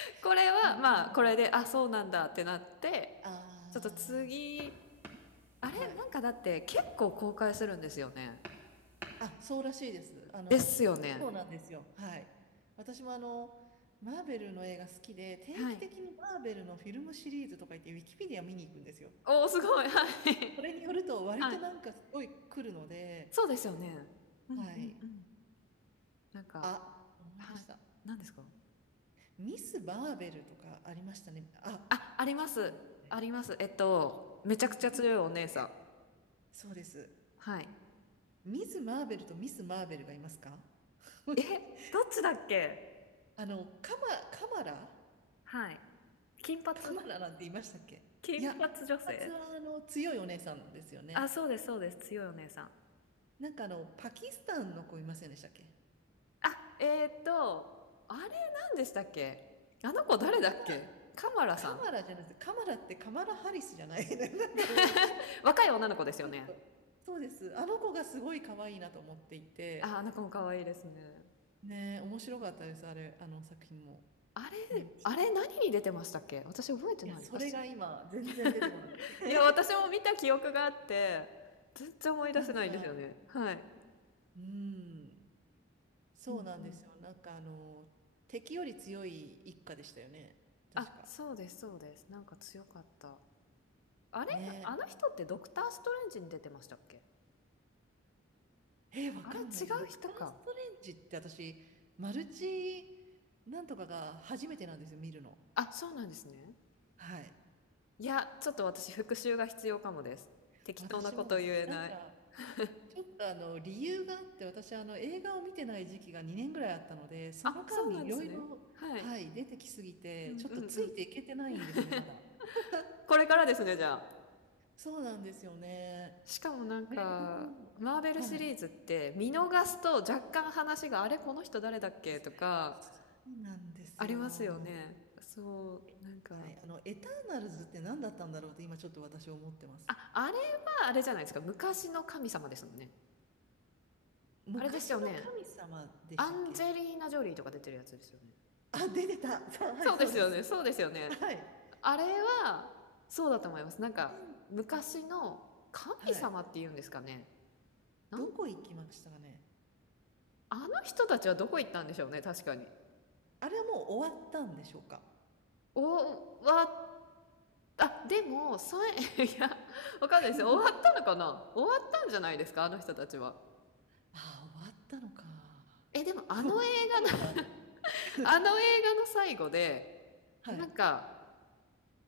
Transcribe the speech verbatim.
これはまあこれであそうなんだってなってちょっと次あれなんかだって結構公開するんですよね。あそうらしいです。あのですよね。そうなんですよ。はい。私もあのマーベルの映画好きで定期的にマーベルのフィルムシリーズとか言ってウィキペディア見に行くんですよ。おおすごい。はい。それによると割となんかすごい来るので。そうですよね。はい。なんかあ思いました。何ですか。ミスバーベルとかありましたね。ああありますあります。えっとめちゃくちゃ強いお姉さん。そうです。はい。ミスマーベルとミスマーベルがいますか。えどっちだっけ。あのカマカマラはい金髪カマラなんて言いましたっけ。金髪女性。金髪はあの強いお姉さんですよね。あそうですそうです強いお姉さん。なんかあのパキスタンの子いませんでしたっけ。あえー、っとあれ何でしたっけ。あの子誰だっけ。カマラさん。カマラじゃなくてカマラってカマラハリスじゃない。若い女の子ですよね。そうですあの子がすごい可愛いなと思っていて。ああの子も可愛いですね。ね面白かったですあれあの作品も。あれ、あれ何に出てましたっけ。私覚えてない。それが今全然出てこない。いや私も見た記憶があって全然思い出せないんですよね。はい。うんそうなんですよ。なんかあの敵より強い一家でしたよね。確かあそうですそうですなんか強かった。あれ、ね、あの人ってドクターストレンジに出てましたっけ。えー、わかんない。違う人か。ドクターストレンジって私マルチなんとかが初めてなんですよ見るの。あそうなんですね。はい。いやちょっと私復習が必要かもです。適当なこと言えない。ちょっとあの理由があって私あの映画を見てない時期がにねんぐらいあったのでその間にいろいろ出てきすぎてちょっとついていけてないんですね。まだこれからですねじゃあ。そうなんですよね。しかもなんかマーベルシリーズって見逃すと若干話があれこの人誰だっけとかありますよね。そうなんか、はい、あのエターナルズって何だったんだろうって今ちょっと私思ってます。ああれはあれじゃないですか昔の神様ですもんね。あれですよね。神様でしたっけ。アンジェリーナ・ジョリーとか出てるやつですよね。あ出てた。そうですよねそうですよね。はい、あれはそうだと思います。なんか昔の神様っていうんですかね、はい、どこ行きましたかね。あの人たちはどこ行ったんでしょうね。確かにあれはもう終わったんでしょうか。終わあでもそれいやわかんないですよ。終わったのかな。終わったんじゃないですかあの人たちは。あ終わったのか。えでもあの映画のあの映画の最後で、はい、なんか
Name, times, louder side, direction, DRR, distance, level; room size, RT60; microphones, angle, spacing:
voice 1, 0.0-3.1 3.8-4.7 5.6-8.4 10.5-11.2 15.5-15.8 19.3-20.5 21.4-21.6 23.3-24.1 24.5-25.2 26.3-26.7 27.4-27.6 28.0-28.5 32.2-32.7 33.1-34.1 34.4-35.7 37.4-37.6 41.4-41.6 41.9-42.8 45.5-45.8 46.4-47.0 48.2-49.3 51.1-52.7 56.4-57.6 58.1-59.3 59.8-60.9 61.2-61.8 64.6-66.5 69.8-71.2 74.4-77.4 78.4-78.7 79.0-81.3 81.8-83.6 86.3-86.8 90.8-93.2 94.1-96.6 96.9-97.0 99.2-99.9 100.2-100.3 105.6-106.5 108.0-110.2 110.7-111.9 112.4-112.7 117.4-118.4 118.8-119.1 120.3-120.9 121.5-122.0 122.4-122.6 123.1-124.0 126.3-127.5 127.8-128.6 128.9-132.7 134.0-135.0 135.4-136.5 139.9-142.9 144.6-145.2 146.2-147.8 148.2-148.3 149.9-151.1 151.8-152.7 153.1-154.1 154.5-155.4 155.7-157.2 158.1-158.3 160.5-162.7 165.8-166.7 167.8-173.3 175.9-177.4 177.8-179.8 180.5-181.0, left 6 dB, 85° left, 15 dB, 0.5 m, -33 dB
voice 2, 0.6-1.3 3.2-4.3 5.7-6.0 9.2-10.7 11.2-12.2 12.8-13.5 14.0-19.1 20.6-23.3 24.5-24.9 26.6-26.8 27.2-27.8 29.2-31.8 32.6-32.7 34.8-35.0 36.5-37.1 38.4-40.6 41.0-41.4 41.8-42.0 43.4-44.9 46.8-48.0 48.4-48.6 49.3-51.2 53.4-55.7 60.4-60.8 61.6-64.9 66.2-66.6 67.1-69.9 71.6-74.0 74.7-74.9 77.0-78.9 79.2-79.4 82.4-82.9 84.3-85.1 86.2-87.9 88.3-90.3 94.3-94.7 98.9-101.7 102.0-102.8 103.5-105.3 107.0-107.3 110.8-111.4 111.7-112.1 113.0-118.6 119.0-122.2 122.5-122.9 124.8-126.1 126.9-127.7 128.2-128.4 132.3-132.4 133.3-134.7 136.3-139.8 144.5-146.2 146.5-146.6 148.7-150.2 151.1-151.5 154.1-154.3 156.0-156.3 158.2-159.4 163.4-165.0 170.2-170.6 174.1-175.8 176.3-176.5 176.9-177.3 178.1-178.3 180.4-180.7, right 3 dB, 40° right, 13 dB, 0.5 m, -42 dB
sound 1, 4.1-9.3, right 1 dB, 10° right, 1.0 m, -54 dB
13.0 x 6.5 x 8.7 m, 1.4 s
head